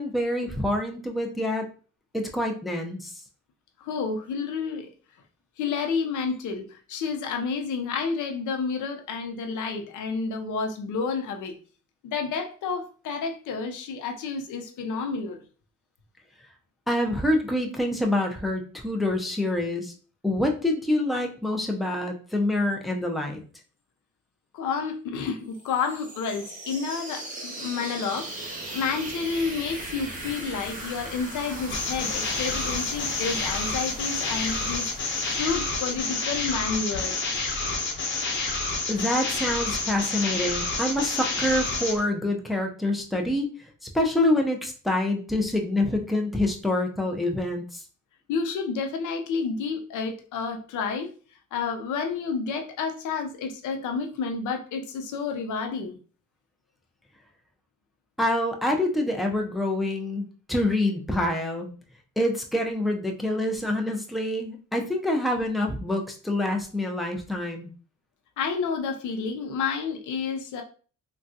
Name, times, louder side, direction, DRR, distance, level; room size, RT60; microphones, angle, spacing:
voice 1, 0.0-1.7 2.1-3.1 16.9-19.9 20.2-23.4 38.9-47.8 58.2-61.7 62.2-67.7, left 1 dB, ahead, 2 dB, 0.5 m, -26 dB
voice 2, 3.8-4.9 5.6-11.5 12.0-15.4 24.5-37.2 48.3-51.1 51.5-56.0 68.4-70.6, left 5 dB, 80° left, 5 dB, 0.7 m, -30 dB
sound 1, 25.5-37.2, right 2 dB, 25° right, 1.2 m, -39 dB
sound 2, 31.7-42.0, left 3 dB, 40° left, 1.0 m, -29 dB
3.6 x 2.3 x 2.7 m, 0.39 s
cardioid pair, 90°, 30 cm